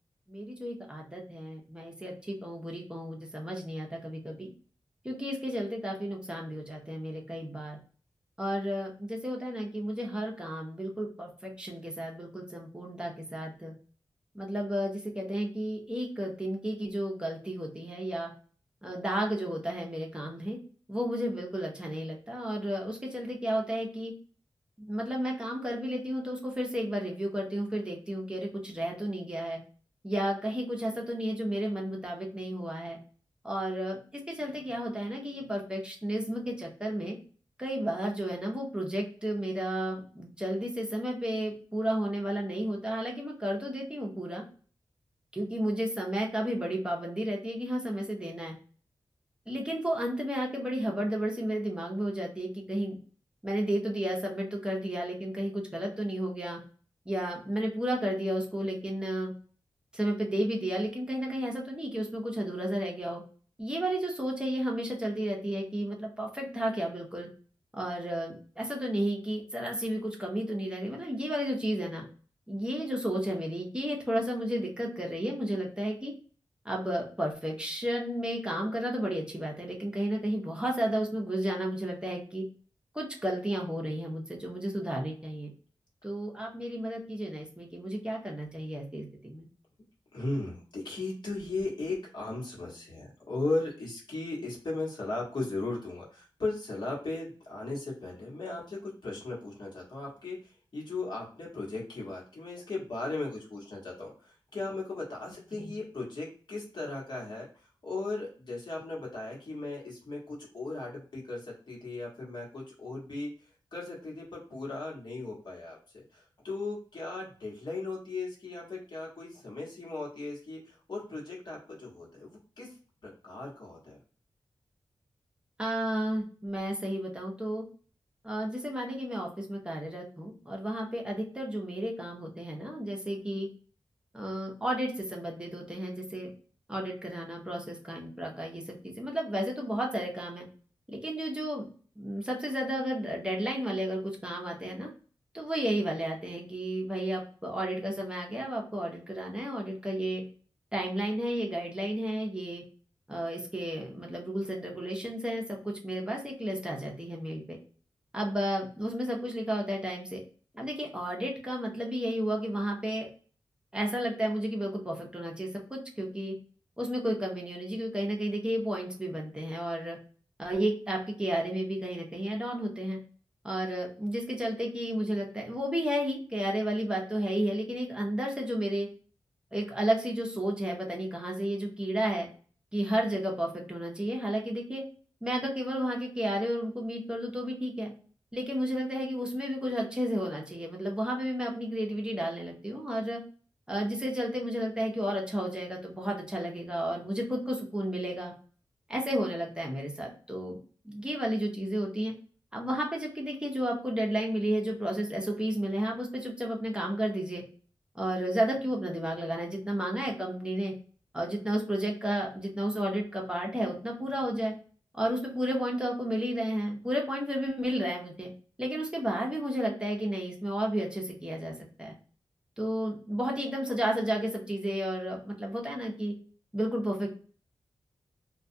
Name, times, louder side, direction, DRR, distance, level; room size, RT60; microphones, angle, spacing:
voice 1, 0.3-4.5 5.0-7.8 8.4-13.7 14.3-18.3 18.8-20.6 20.9-24.1 24.8-29.6 30.0-33.0 33.4-37.2 37.6-44.4 45.3-48.5 49.5-53.0 53.4-56.6 57.1-59.3 59.9-63.2 63.6-67.3 67.7-72.0 72.5-76.1 76.6-82.4 82.9-85.5 86.0-89.5 105.6-105.7 125.6-127.6 128.2-133.5 134.1-136.3 136.7-140.5 140.9-141.7 142.0-144.9 145.3-150.2 150.7-152.6 153.1-155.6 155.8-157.6 158.1-160.2 160.5-163.1 163.7-166.3 166.8-170.0 170.4-173.0 173.4-178.9 179.5-182.3 182.7-184.8 185.2-187.9 188.3-193.2 193.7-198.3 198.9-200.6 200.8-202.1 202.5-207.4 207.9-210.7 211.1-214.5 214.9-218.3 218.6-221.9 222.6-226.1 226.5-227.1, equal, 10° right, -1 dB, 0.7 m, -32 dB
voice 2, 90.1-107.5 107.8-113.3 113.7-122.8 123.0-124.0, left 2 dB, 55° left, -3 dB, 1.2 m, -37 dB
2.3 x 2.3 x 2.6 m, 0.42 s
wide cardioid pair, 95°, 9 cm